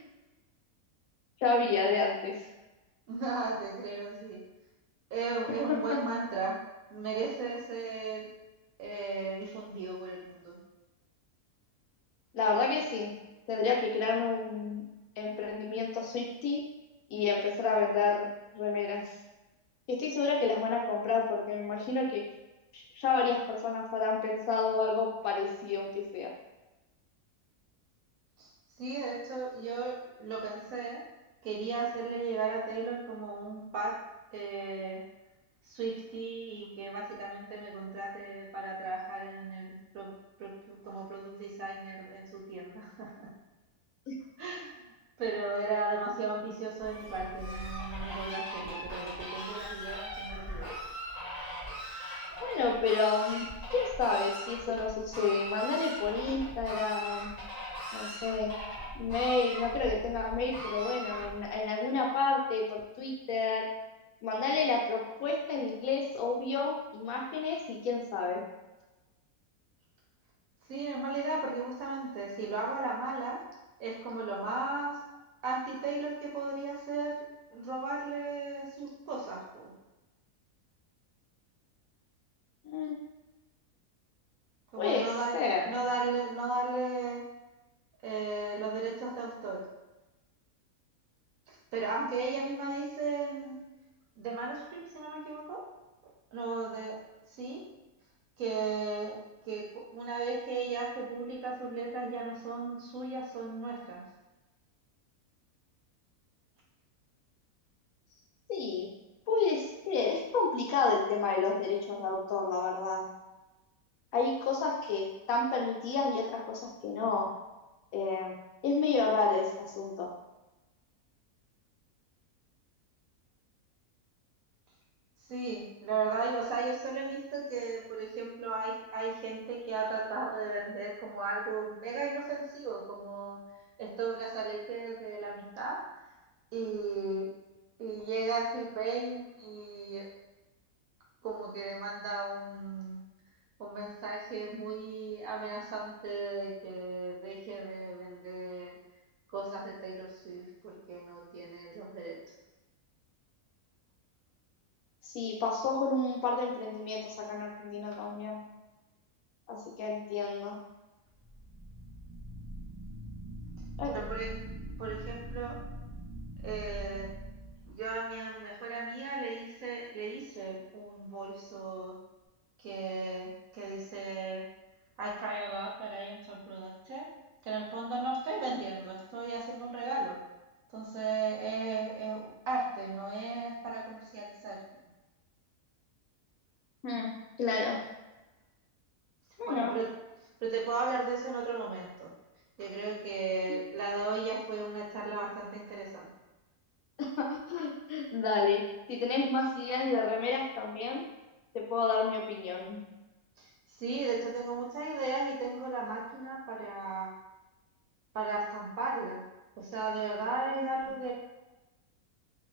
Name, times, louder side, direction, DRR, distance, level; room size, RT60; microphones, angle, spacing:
voice 1, 1.4-2.4 5.7-6.0 12.3-13.1 13.5-14.8 15.2-16.6 17.1-18.3 18.5-19.1 19.9-22.2 22.7-26.3 44.1-44.2 52.4-57.3 57.9-58.5 58.9-63.7 64.2-68.4 82.6-83.0 84.8-85.1 85.3-85.7 108.5-108.9 109.3-113.0 114.1-117.3 117.9-118.4 118.6-119.5 119.8-120.1 155.0-158.4 159.5-160.6 163.8-163.9 186.8-187.1 187.4-187.8 189.4-189.7 193.5-193.6 197.0-198.6 198.9-201.0 201.5-202.8 210.5-210.6, left 4 dB, 75° left, -1 dB, 1.0 m, -30 dB
voice 2, 3.1-4.4 5.1-6.6 6.9-8.3 8.8-10.6 28.4-28.5 28.8-31.0 31.4-33.9 34.3-35.0 35.6-40.1 40.4-43.3 44.4-44.9 45.2-50.8 70.7-73.4 73.8-75.0 75.4-77.2 77.5-79.7 84.7-85.3 85.7-87.2 88.0-89.6 91.5-93.6 94.2-95.6 96.3-96.9 97.3-97.6 98.4-99.2 99.4-99.6 99.9-104.0 125.3-133.4 133.8-135.8 136.5-137.3 137.8-140.1 141.2-143.0 143.6-148.7 149.3-152.2 163.9-164.3 164.8-165.6 166.4-167.1 167.7-172.0 172.6-174.4 175.0-177.1 177.4-180.2 180.7-184.6 189.5-189.9 190.4-192.1 192.6-196.1 203.4-207.1 208.1-209.2 209.6-211.1, right 3 dB, 70° right, -2 dB, 1.0 m, -36 dB
Fowl, 46.8-61.5, equal, 20° left, 0.7 m, -40 dB
sound 1, 161.2-168.2, right 1 dB, 35° right, 0.4 m, -43 dB
2.6 x 2.4 x 3.1 m, 1.0 s
omnidirectional pair, 1.6 m